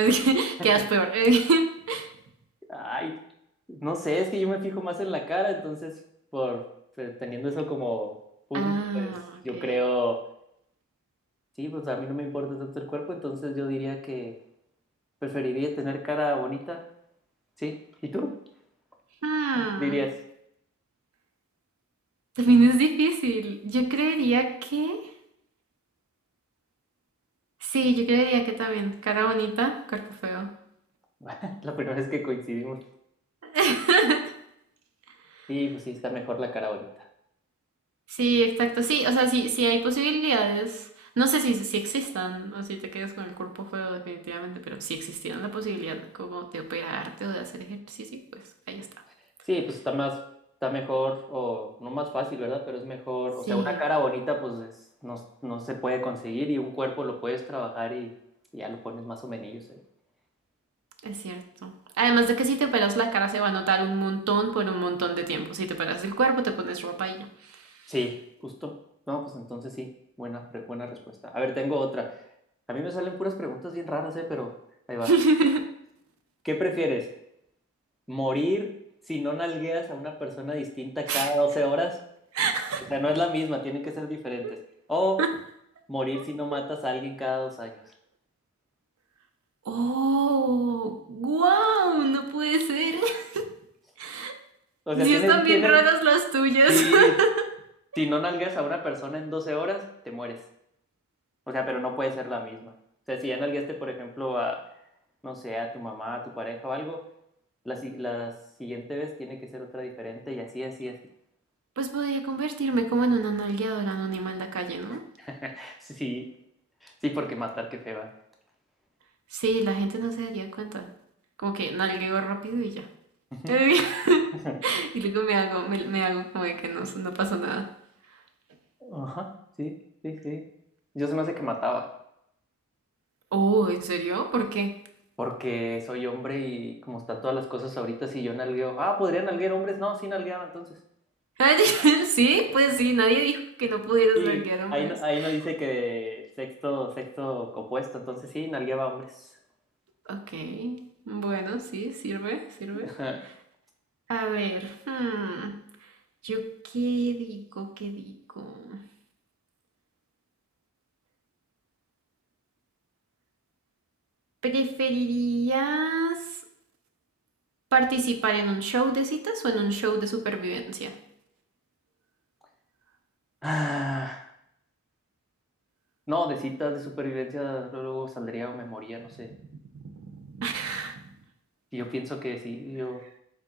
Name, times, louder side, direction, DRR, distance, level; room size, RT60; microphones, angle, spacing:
voice 1, 0.0-2.1 8.5-9.8 19.2-20.0 22.4-25.0 27.6-30.5 33.4-34.2 38.2-40.8 41.2-48.4 48.7-48.8 53.5-53.8 61.0-67.3 75.1-75.6 81.1-81.3 82.4-82.8 85.2-85.3 89.7-93.5 94.0-94.3 94.9-97.3 111.8-115.0 119.3-120.9 121.4-122.9 123.5-124.2 124.6-127.7 133.3-134.7 141.4-144.9 145.2-145.3 150.1-152.9 154.1-155.5 156.2-156.5 156.7-158.8 164.4-166.2 167.7-170.9 179.7-180.9, right 4 dB, 85° right, 7 dB, 0.4 m, -25 dB
voice 2, 2.7-3.1 3.7-5.9 6.3-6.6 7.0-8.1 8.5-9.2 9.4-10.2 11.6-14.3 15.2-16.8 17.6-17.8 18.0-18.3 19.6-20.1 31.2-32.8 35.5-36.9 49.5-50.2 50.6-54.7 55.0-58.1 58.5-59.8 67.9-68.2 68.4-68.7 69.1-69.9 70.2-72.1 72.7-74.5 74.9-75.1 76.4-77.1 78.1-78.7 79.1-82.0 82.9-84.5 84.9-85.2 85.9-87.8 94.9-95.8 96.7-97.1 98.0-100.4 101.5-102.7 103.1-104.6 105.2-107.0 107.7-108.3 108.6-110.9 115.2-116.2 116.8-118.1 123.3-123.6 124.4-124.5 128.8-129.3 129.6-129.8 130.0-130.4 130.9-131.9 135.2-140.7 144.2-144.4 144.7-149.3 152.7-153.2 173.4-174.3 176.1-179.3 181.7-183.0, left 1 dB, ahead, 1 dB, 0.3 m, -30 dB
3.7 x 2.7 x 3.7 m, 0.74 s
head